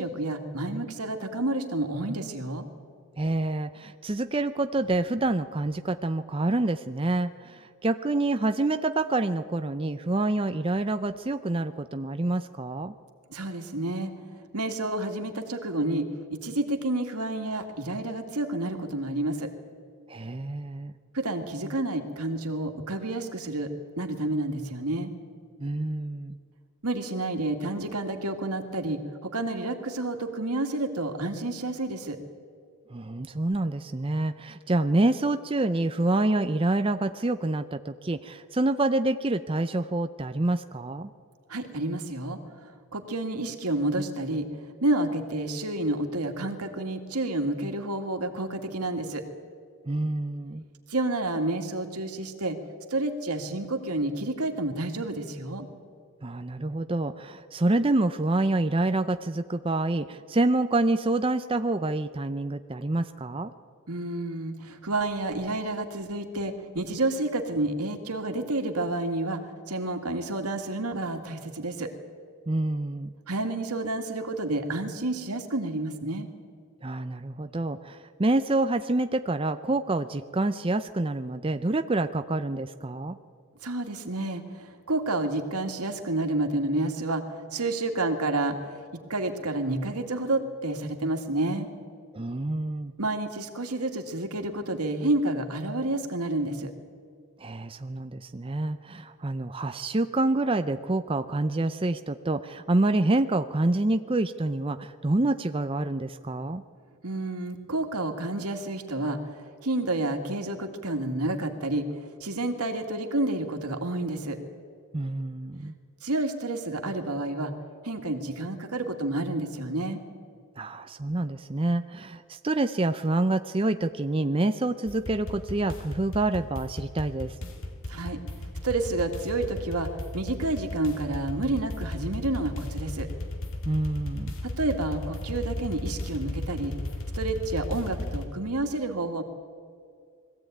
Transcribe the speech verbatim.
力や前向きさが高まる人も多いんですよ。へえ、続けることで普段の感じ方も変わるんですね。逆に始めたばかりの頃に不安やイライラが強くなることもありますか？そうですね。瞑想を始めた直後に一時的に不安やイライラが強くなることもあります。へえ。普段気づかない感情を浮かびやすくする、なるためなんですよね。うーん。無理しないで短時間だけ行ったり、他のリラックス法と組み合わせると安心しやすいです。うん、そうなんですね。じゃあ瞑想中に不安やイライラが強くなった時、その場でできる対処法ってありますか？はい、ありますよ。呼吸に意識を戻したり、目を開けて周囲の音や感覚に注意を向ける方法が効果的なんです。うーん。必要なら瞑想を中止して、ストレッチや深呼吸に切り替えても大丈夫ですよ。ああ、なるほど。それでも不安やイライラが続く場合、専門家に相談した方がいいタイミングってありますか？うーん、不安やイライラが続いて日常生活に影響が出ている場合には、専門家に相談するのが大切です。うーん。早めに相談することで安心しやすくなりますね。ああ、なるほど。瞑想を始めてから効果を実感しやすくなるまでどれくらいかかるんですか？そうですね。効果を実感しやすくなるまでの目安は、数週間からいっかげつからにかげつほどってされてますね。うーん。毎日少しずつ続けることで変化が現れやすくなるんです。ええ、そうなんですね。あの、はっしゅうかんぐらいで効果を感じやすい人と、あんまり変化を感じにくい人にはどんな違いがあるんですか？うーん、効果を感じやすい人は、頻度や継続期間が長かったり、自然体で取り組んでいることが多いんです。うーん。強いストレスがある場合は、変化に時間がかかることもあるんですよね。ああ、そうなんですね。ストレスや不安が強い時に瞑想を続けるコツや工夫があれば知りたいです。はい。ストレスが強い時は、短い時間から無理なく始めるのがコツです。うーん。例えば、呼吸だけに意識を向けたり、ストレッチや音楽と組み合わせる方法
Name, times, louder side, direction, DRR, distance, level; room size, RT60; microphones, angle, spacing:
voice 1, 0.0-2.7 13.3-14.1 14.5-19.5 21.1-23.7 24.0-25.1 26.8-32.2 41.5-42.4 42.9-44.5 44.8-49.2 50.9-52.6 52.9-55.7 63.9-71.9 73.3-76.3 83.6-88.8 89.1-91.7 93.0-96.7 107.0-111.9 112.2-114.4 115.6-115.7 116.0-117.5 117.8-120.0 127.9-128.2 128.6-133.1 134.4-136.8 137.1-139.2, right 2 dB, 90° right, 5 dB, 2.2 m, -29 dB
voice 2, 3.2-12.9 20.1-20.9 25.6-26.4 32.9-41.1 49.9-50.6 56.2-63.5 72.5-73.1 76.8-83.2 92.1-92.9 97.4-106.6 114.9-115.7 120.6-127.4 133.7-134.3, right 2 dB, 25° right, 9 dB, 0.5 m, -27 dB
sound 1, 124.9-138.3, left 1 dB, 60° left, 2.4 m, -35 dB
21.5 x 16.0 x 9.3 m, 2.2 s
head